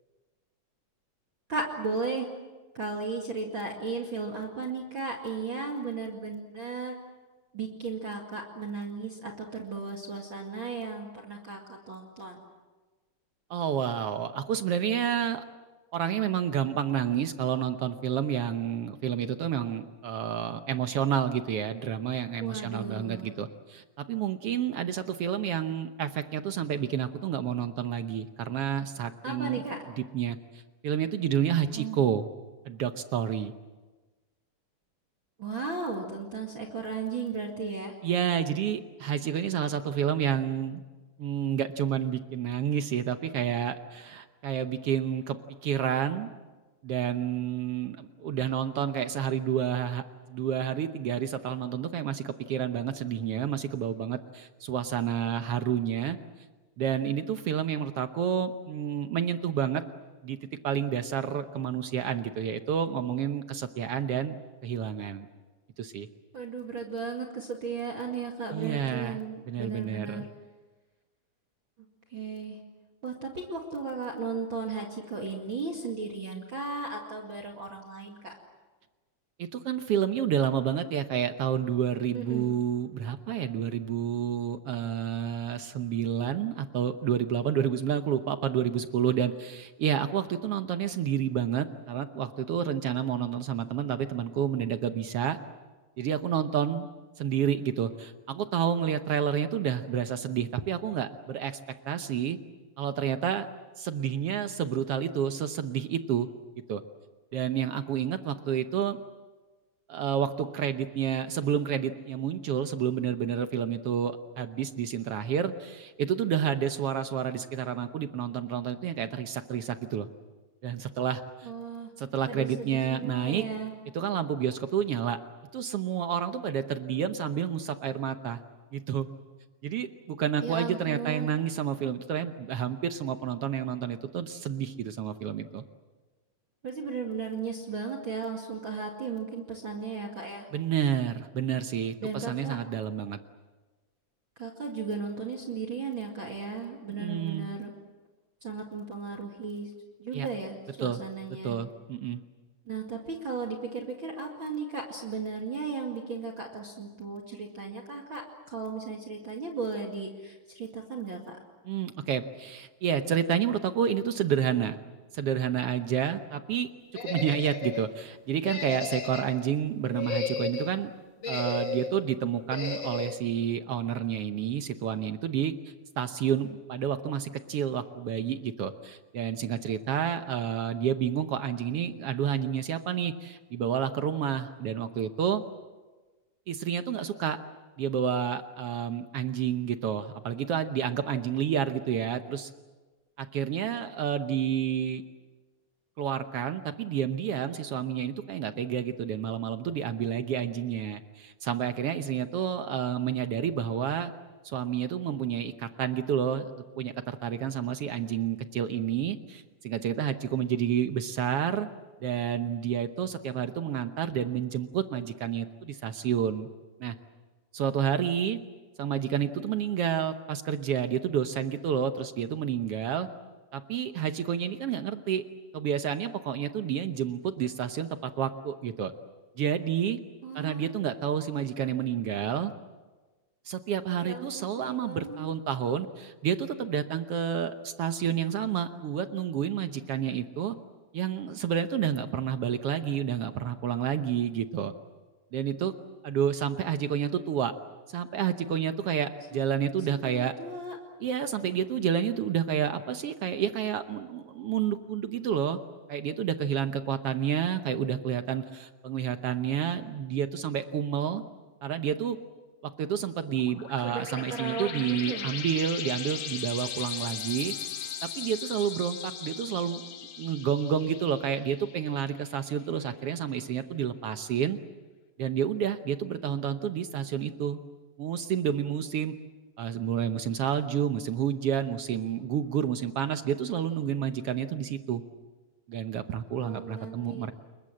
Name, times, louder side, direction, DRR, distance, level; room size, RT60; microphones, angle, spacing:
voice 1, 1.5-2.3 2.7-6.9 7.5-12.4 22.4-23.3 29.2-29.8 31.7-32.0 35.4-38.0 66.3-70.3 72.1-72.6 73.0-78.3 82.1-82.5 121.4-121.9 122.3-123.7 130.4-131.3 136.6-140.5 142.0-142.6 144.4-147.7 148.4-149.7 150.0-151.6 152.7-158.2 158.5-161.4 230.2-230.7 234.0-235.4 249.3-249.5 249.9-250.8 263.8-265.3 286.4-287.3, right 4 dB, 40° right, 1 dB, 2.5 m, -35 dB
voice 2, 13.5-15.4 15.9-29.6 30.0-30.4 30.8-32.3 32.6-33.5 38.0-40.8 41.2-45.4 45.6-46.3 46.8-50.0 50.3-56.2 56.8-59.8 60.2-60.4 60.6-65.3 65.8-66.1 68.5-69.2 69.5-70.2 79.4-95.4 96.0-96.9 97.2-102.4 102.8-103.5 103.8-106.3 106.7-106.8 107.3-109.0 109.9-120.1 120.6-121.5 122.0-123.4 123.9-125.2 125.5-128.4 128.7-129.1 129.6-135.6 140.5-143.2 147.0-147.5 150.1-150.3 150.8-151.0 151.4-152.2 161.6-164.8 165.1-166.7 167.0-170.9 171.3-175.5 176.0-185.4 186.5-187.4 187.8-192.5 193.2-195.0 196.0-204.1 204.4-211.7 212.0-216.5 216.8-216.9 217.5-218.4 218.8-223.1 223.5-225.2 225.5-228.9 229.4-230.0 230.3-232.5 233.4-240.5 240.9-244.7 245.3-245.7 246.0-247.5 247.9-250.3 251.0-255.6 255.9-261.2 261.6-262.2 262.6-269.8 270.2-274.6 275.2-277.6 278.0-279.1 279.6-285.0 285.7-287.3, right 9 dB, 70° right, 9 dB, 1.4 m, -29 dB
sound 1, 166.9-167.9 168.4-169.4 169.9-170.7 171.2-172.0 172.5-173.2, left 5 dB, 40° left, 2.1 m, -34 dB
sound 2, 263.3-272.5, left 9 dB, 85° left, 3.3 m, -38 dB
29.0 x 22.5 x 7.6 m, 1.2 s
omnidirectional pair, 3.9 m